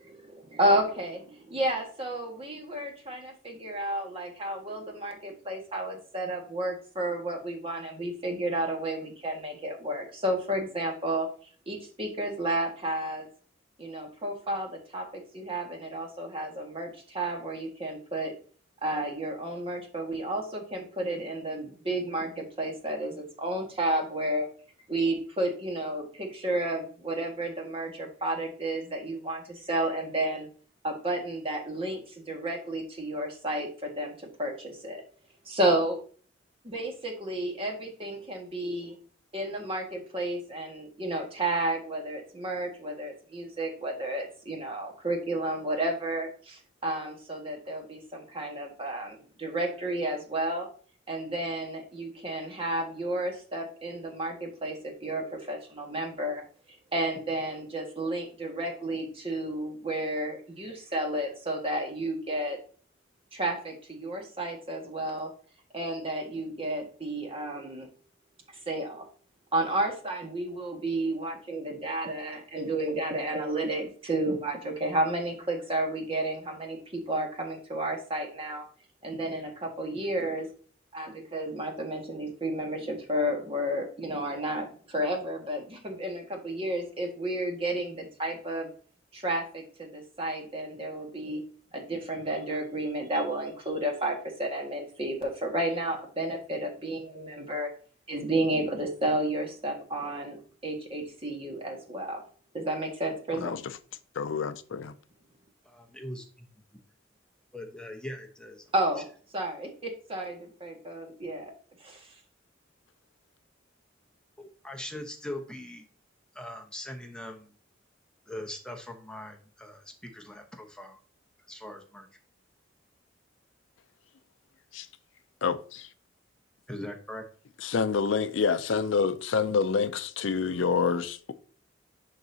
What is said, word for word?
Okay. Yeah, so we were trying to figure out like how will the marketplace, how it's set up work for what we want, and we figured out a way we can make it work. So for example, each speaker's lab has, you know, profile the topics you have, and it also has a merch tab where you can put uh, your own merch, but we also can put it in the big marketplace that is its own tab where we put, you know, a picture of whatever the merch or product is that you want to sell, and then a button that links directly to your site for them to purchase it. So basically everything can be in the marketplace and, you know, tag, whether it's merch, whether it's music, whether it's, you know, curriculum, whatever, um, so that there'll be some kind of um, directory as well. And then you can have your stuff in the marketplace if you're a professional member, and then just link directly to where you sell it so that you get traffic to your sites as well, and that you get the um, sale. On our side, we will be watching the data and doing data analytics to watch, okay, how many clicks are we getting? How many people are coming to our site now? And then in a couple years, Uh, because Martha mentioned these free memberships for were, you know, are not forever, but in a couple of years, if we're getting the type of traffic to the site, then there will be a different vendor agreement that will include a five percent admin fee. But for right now, a benefit of being a member is being able to sell your stuff on H H C U as well. Does that make sense, Prism? Who else to who else for him? Um, it was, but uh, yeah, it does. Oh, sorry, sorry to break those. Yeah. I should still be um, sending them the stuff from my uh, Speakers Lab profile as far as merch. Oh, is that correct? Send the link. Yeah, send the send the links to yours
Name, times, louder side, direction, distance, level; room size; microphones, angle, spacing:
voice 1, 0.0-11.3 11.7-13.3 13.8-18.3 18.8-24.5 24.9-30.5 30.8-35.0 35.4-36.0 36.6-39.0 39.3-50.7 51.1-56.4 56.9-62.6 63.3-65.3 65.7-67.9 68.7-69.1 69.5-78.6 79.0-80.5 80.9-88.7 89.1-91.4 91.7-97.7 98.1-102.2 102.5-103.6 108.7-109.0 109.3-111.5 111.8-112.1, right 1 dB, 30° right, 1.6 m, -32 dB
voice 2, 103.3-103.8 104.2-104.9 124.7-124.9 125.4-125.9 127.6-131.3, left 5 dB, 75° left, 0.5 m, -27 dB
voice 3, 105.6-106.5 107.5-108.7 114.4-115.9 116.3-117.5 118.3-121.0 121.5-122.1 126.7-127.2, left 1 dB, 5° left, 0.9 m, -41 dB
11.0 x 4.1 x 2.7 m
head